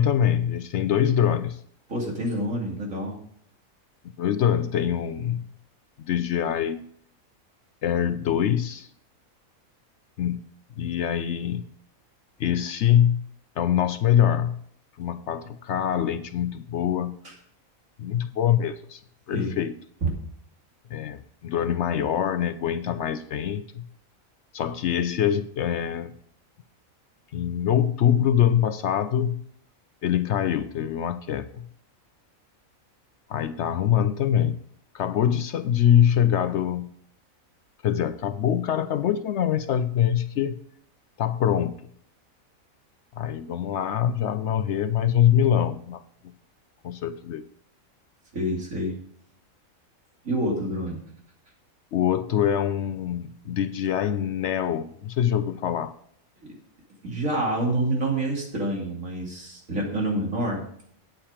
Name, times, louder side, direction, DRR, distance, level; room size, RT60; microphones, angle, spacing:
voice 1, 0.0-1.6 4.2-5.4 6.0-6.8 7.8-8.9 10.2-10.4 10.8-11.6 12.4-13.2 13.6-14.6 15.0-17.2 18.0-19.0 19.3-19.7 20.9-23.8 24.5-26.1 27.3-29.4 30.0-31.7 33.3-34.6 34.9-36.9 37.8-40.6 41.2-41.8 43.2-46.0 46.8-47.4 51.9-56.0, left 9 dB, 65° left, 12 dB, 0.8 m, -24 dB
voice 2, 1.9-3.2 17.2-17.3 19.3-19.5 20.0-20.1 48.3-49.0 50.2-51.0 57.0-60.7, right 1 dB, 70° right, 0 dB, 3.0 m, -27 dB
9.1 x 8.7 x 4.9 m, 0.65 s
omnidirectional pair, 1.4 m